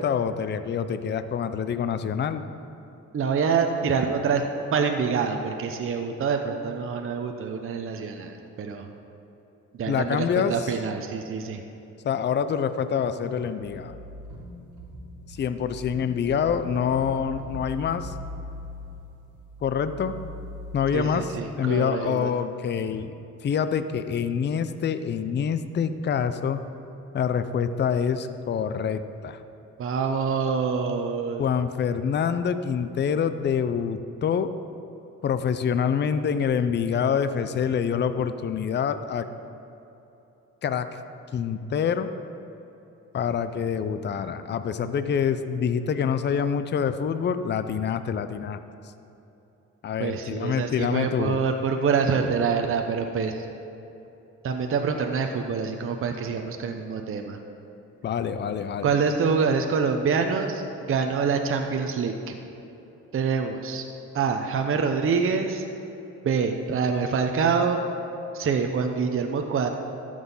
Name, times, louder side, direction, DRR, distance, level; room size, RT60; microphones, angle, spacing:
voice 1, 0.0-2.5 9.9-10.8 12.0-14.0 15.3-18.1 19.6-20.3 20.7-23.2 23.4-26.6 27.1-29.4 31.4-34.5 35.2-39.3 40.6-41.0 41.3-42.1 43.1-48.6 49.8-51.4 58.0-58.9, left 7 dB, 35° left, 11 dB, 0.5 m, -26 dB
voice 2, 3.1-4.4 4.7-8.3 8.6-8.9 9.8-11.6 20.9-22.3 29.8-31.5 50.0-53.5 54.4-57.4 58.8-62.3 63.1-63.8 64.1-65.6 66.2-67.9 68.3-69.7, right 5 dB, 45° right, 4 dB, 0.8 m, -26 dB
sound 1, 13.6-21.7, left 1 dB, 75° right, 1.7 m, -41 dB
13.5 x 6.4 x 5.5 m, 3.0 s
cardioid pair, 90°, 30 cm